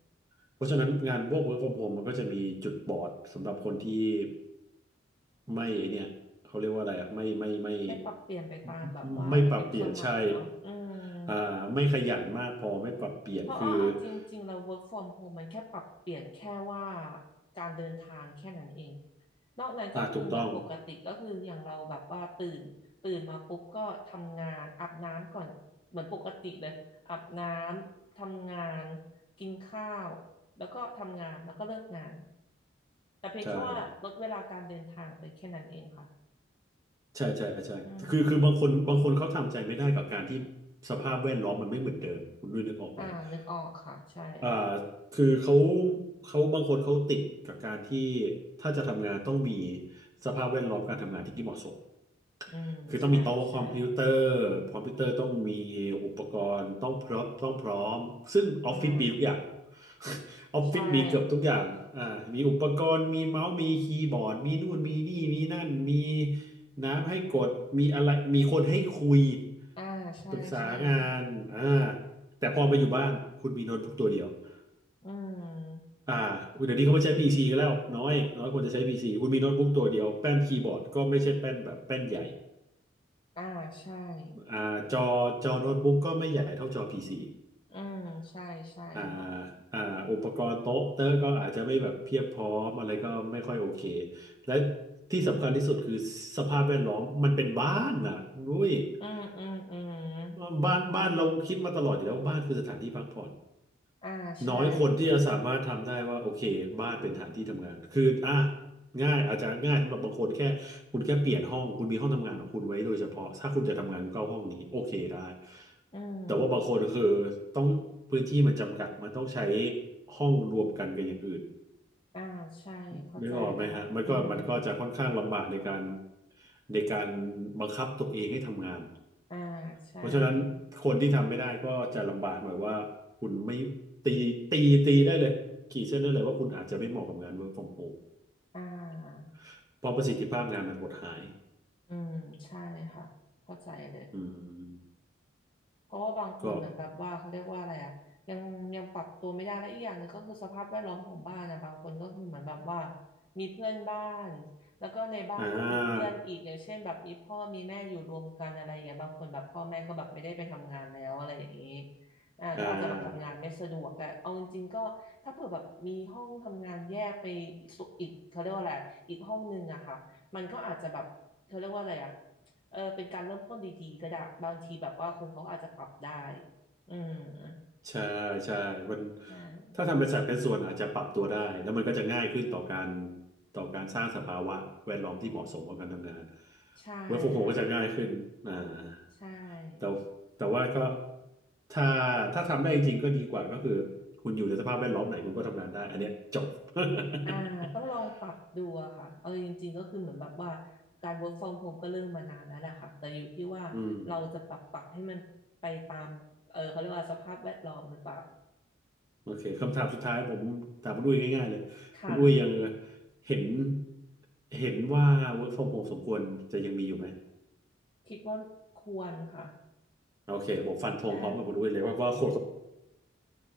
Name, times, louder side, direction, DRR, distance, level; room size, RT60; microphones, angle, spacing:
voice 1, 0.6-4.3 5.5-6.1 6.5-8.0 8.6-8.7 9.0-10.4 11.3-13.9 19.9-20.6 33.4-33.8 37.1-40.5 40.8-43.1 44.4-44.8 45.1-48.3 48.6-51.7 52.4-52.5 52.9-59.4 59.7-66.5 66.8-69.4 70.3-72.0 72.4-74.3 76.1-82.3 84.3-87.3 88.9-94.8 95.1-98.9 100.4-103.3 104.4-108.6 108.9-115.7 116.3-119.8 120.1-121.4 122.9-126.0 126.7-128.9 130.0-132.9 133.2-133.8 134.0-135.4 135.7-137.9 139.4-141.3 144.1-144.8 146.4-146.6 155.4-156.0 162.6-163.1 177.8-179.4 179.7-183.1 183.5-186.3 187.1-189.0 189.8-190.0 190.4-191.0 191.7-193.9 194.2-196.5 196.7-197.4 203.7-204.1 209.3-212.7 213.3-213.9 214.5-217.1 220.3-222.4, right 1 dB, 20° right, 3 dB, 1.3 m, -29 dB
voice 2, 7.8-11.4 13.5-17.2 17.5-19.0 19.6-22.7 23.0-25.6 25.9-26.8 27.0-27.9 28.1-29.0 29.4-30.2 30.6-32.2 33.2-36.1 37.8-38.2 43.0-44.6 52.5-53.8 58.7-59.2 60.7-61.3 69.8-71.1 75.0-75.8 83.3-84.4 87.7-89.3 99.0-100.4 104.0-104.9 115.9-116.6 122.1-124.7 129.3-130.6 138.5-139.3 141.9-143.1 143.5-144.1 145.9-147.9 148.3-152.9 153.3-154.5 154.8-161.9 162.4-171.1 171.5-172.1 172.7-176.4 176.9-177.6 179.3-179.8 186.8-187.6 189.2-189.9 197.2-200.7 201.0-203.8 204.0-205.2 205.6-208.3 211.9-212.3 218.0-218.5 218.7-219.5 221.1-221.6, left 1 dB, 25° left, 1 dB, 1.6 m, -40 dB
16.0 x 10.5 x 3.1 m, 0.89 s
head